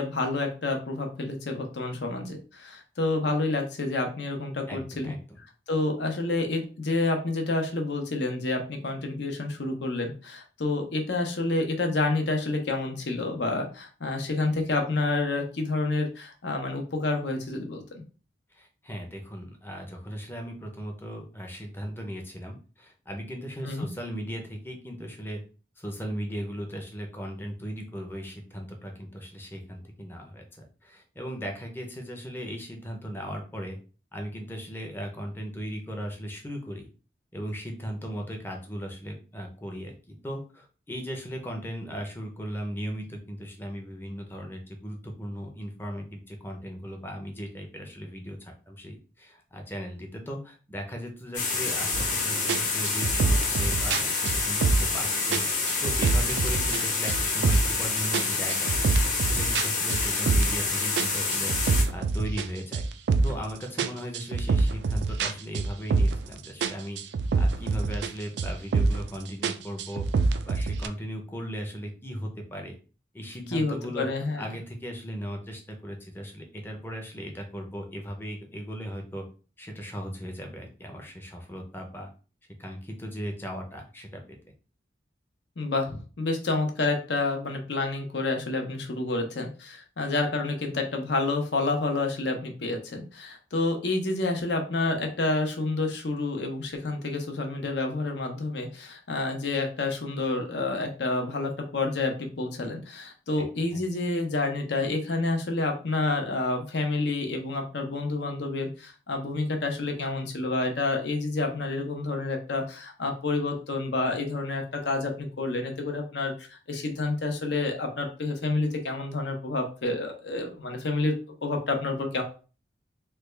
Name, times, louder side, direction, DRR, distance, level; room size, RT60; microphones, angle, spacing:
voice 1, 0.0-5.2 5.7-18.0 23.6-23.9 73.5-74.5 85.6-121.1 121.4-122.2, left 2 dB, 70° left, 4 dB, 0.7 m, -29 dB
voice 2, 4.7-5.4 18.5-25.4 25.8-33.8 34.1-36.9 37.3-55.4 55.8-58.8 59.2-61.5 61.9-62.9 63.2-67.0 67.4-70.1 70.4-72.8 73.1-79.2 79.6-82.1 82.6-84.4 103.7-103.8, equal, 10° left, 2 dB, 0.6 m, -37 dB
sound 1, 51.3-61.8, left 4 dB, 40° left, 0.9 m, -28 dB
sound 2, 51.9-52.2 52.5-55.0 55.3-56.8 57.1-57.8 58.1-60.6 61.0-63.5 63.8-66.3 66.6-68.1 68.4-69.1 69.4-70.9, right 4 dB, 65° right, 0.3 m, -26 dB
3.3 x 2.2 x 3.2 m, 0.36 s
head